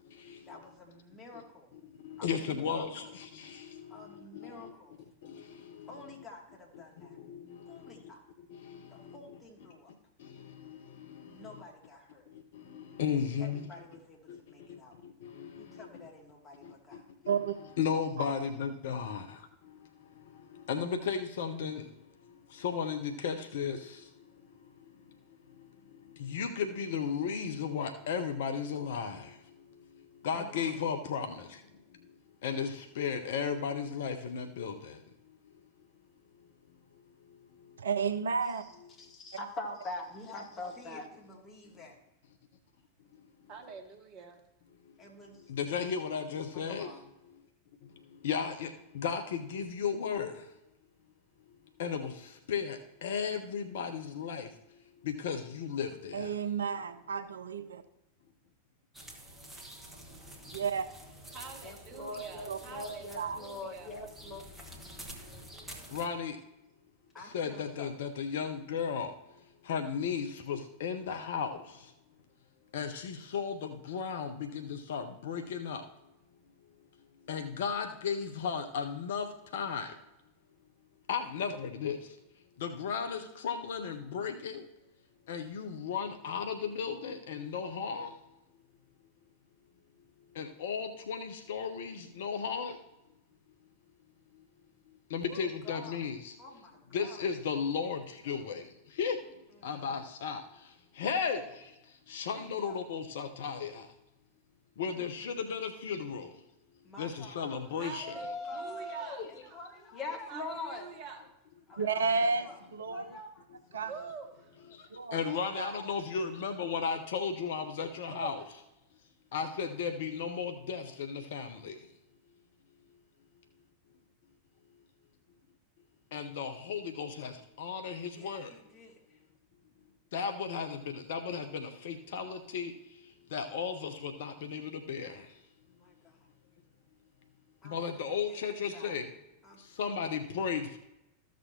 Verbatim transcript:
That was a miracle. Yes, it was. A miracle. Only God could have done that. Only God. The whole thing blew up. Nobody got hurt. Mm-hmm. Everybody was able to make it out. You tell me that ain't nobody but God. Nobody but God. And let me tell you something. Someone need to catch this. You could be the reason why everybody's alive. God gave her a promise, and it spared everybody's life in that building. Amen. I felt that. You have to see it to believe it. Hallelujah. And when Did y'all hear what I just said? Yeah, God can give you a word, and it will spare everybody's life because you lived it. Amen. I believe it. Yeah. Hallelujah. Hallelujah. Yes, Lord. Ronnie said that the, that the young girl, her niece, was in the house and she saw the ground begin to start breaking up. And God gave her enough time. I've never heard of this. The ground is crumbling and breaking, and you run out of the building and no harm? And all twenty stories, no harm? Let me tell you what that means. This is the Lord's doing. Abasa. Hey! Shandorobosataya. Where there should have been a funeral, there's a celebration. Yes, Lord. Yes, Lord. And Ronnie, I don't know if you remember what I told you when I was at your house. I said there'd be no more deaths in the family. And the Holy Ghost has honored his word. That would have been that would have been a fatality that all of us would not have been able to bear. But like the old church would say, somebody prayed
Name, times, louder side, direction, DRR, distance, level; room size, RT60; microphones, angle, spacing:
voice 1, 0.5-1.7 2.2-3.1 3.9-5.0 5.9-7.2 7.7-8.3 8.9-9.9 11.2-12.2 13.1-15.0 15.5-17.1 30.3-30.8 38.4-38.8 39.1-39.4 40.1-42.0 45.0-45.5 46.5-47.0 67.1-67.9 95.2-96.1 96.4-97.3 97.8-98.0 98.3-98.5 99.2-99.7 101.2-101.5 102.3-102.8 104.9-105.4 106.8-107.5 108.1-109.0 109.2-110.4 111.1-111.3 111.7-112.6 112.9-113.4 113.7-113.9 114.7-114.9 115.3-116.0 128.0-129.2 135.7-136.3 137.6-139.0 139.4-140.0, left 2 dB, 15° left, -2 dB, 2.4 m, -52 dB
voice 2, 2.0-3.7 4.3-4.7 5.3-5.4 5.8-5.9 7.3-7.4 8.7-8.8 10.7-10.8 12.7-13.6 14.3-14.4 15.2-15.9 17.3-17.4 17.8-19.2 20.7-21.8 22.6-23.8 26.2-29.2 30.2-31.5 32.4-34.9 45.5-46.9 48.2-50.3 51.8-52.1 52.5-54.5 55.1-56.3 65.9-66.4 67.3-69.1 69.7-71.6 72.7-75.8 77.3-79.3 79.5-79.9 81.1-82.0 82.6-84.6 85.3-88.1 90.4-92.7 95.1-96.3 96.9-98.6 99.0-99.2 99.6-100.4 101.0-101.4 102.1-103.8 104.8-106.3 107.0-108.1 115.1-118.4 119.3-121.7 126.1-127.3 127.6-128.5 130.1-132.7 133.3-135.1 137.6-139.1 139.8-140.8, left 6 dB, 55° left, 7 dB, 0.7 m, -34 dB
voice 3, 37.8-38.6 56.1-57.8 60.5-60.8 62.5-62.6 63.2-63.4 111.8-112.4 112.7-113.0 113.7-113.9 114.9-115.2 115.6-115.7, right 5 dB, 70° right, 11 dB, 0.5 m, -31 dB
voice 4, 39.0-41.1 61.6-64.4 108.0-109.2 109.9-110.9, left 2 dB, 30° left, 2 dB, 1.6 m, -40 dB
voice 5, 43.5-44.4 61.3-63.9 107.6-109.6 110.3-111.3 113.9-114.9 115.3-115.4 118.1-118.4, right 5 dB, 35° right, 4 dB, 1.3 m, -46 dB
sound 1, 58.9-66.1, right 1 dB, 10° right, 1.4 m, -49 dB
14.0 x 6.3 x 2.8 m, 0.92 s
figure-of-eight pair, 90°, 0 cm